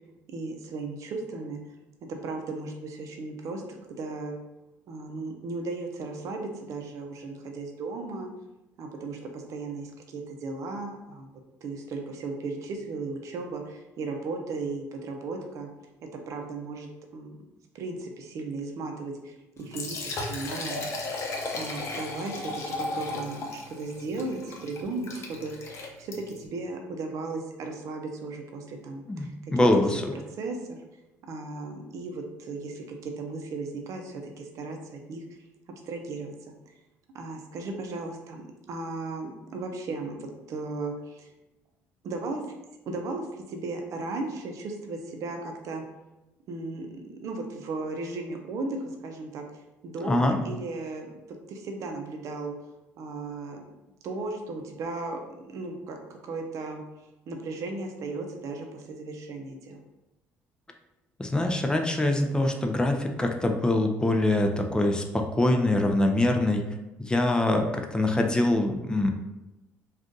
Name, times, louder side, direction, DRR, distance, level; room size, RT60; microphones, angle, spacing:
voice 1, 0.3-1.6 2.1-3.6 3.9-4.4 4.9-8.3 8.8-11.3 11.6-15.7 16.3-17.4 17.7-21.2 21.5-25.7 26.0-29.5 30.4-30.8 31.3-35.2 35.9-36.3 37.1-38.4 38.7-41.3 42.0-42.4 42.9-45.8 46.5-49.4 49.8-51.1 51.5-52.5 53.0-53.6 54.0-56.8 57.3-59.8, right 3 dB, 60° right, 3 dB, 0.6 m, -36 dB
Liquid, 19.6-26.5, left 2 dB, 50° left, 0.6 m, -35 dB
voice 2, 29.1-30.1 50.0-50.4 61.2-66.6 67.0-69.1, left 1 dB, 15° left, 4 dB, 0.5 m, -24 dB
2.5 x 2.4 x 3.7 m, 0.99 s
supercardioid pair, 80°, 6 cm